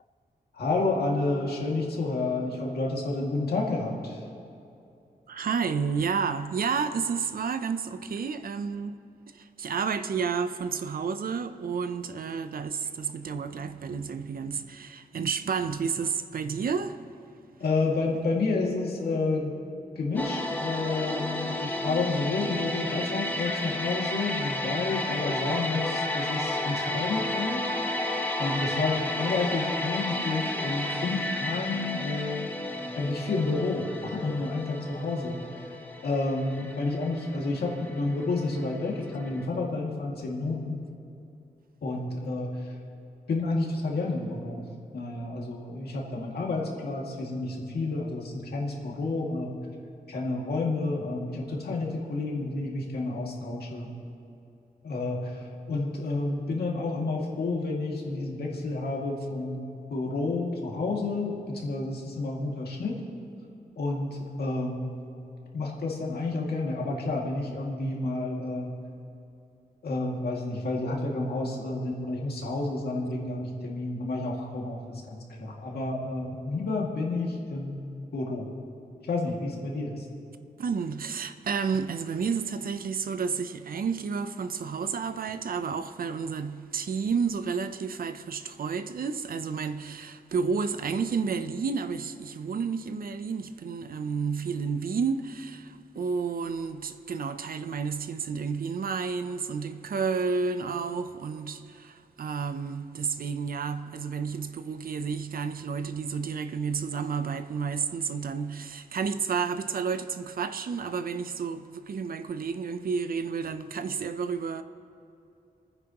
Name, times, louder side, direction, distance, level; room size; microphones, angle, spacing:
voice 1, 0.5-4.2 17.6-19.6 20.0-27.6 28.4-32.5 33.0-35.7 36.0-40.8 41.8-42.7 43.3-44.6 44.9-49.6 50.1-53.9 54.8-59.6 59.9-63.0 63.8-64.1 64.4-64.8 65.5-68.7 69.8-77.8 78.1-78.5 79.0-80.1, left 3 dB, 90° left, 2.2 m, -30 dB
voice 2, 5.3-17.0 80.6-114.6, right 5 dB, 65° right, 0.6 m, -31 dB
sound 1, 20.2-39.0 39.3-39.5, left 1 dB, 10° left, 1.0 m, -32 dB
29.5 x 9.8 x 3.0 m
wide cardioid pair, 150°, 16 cm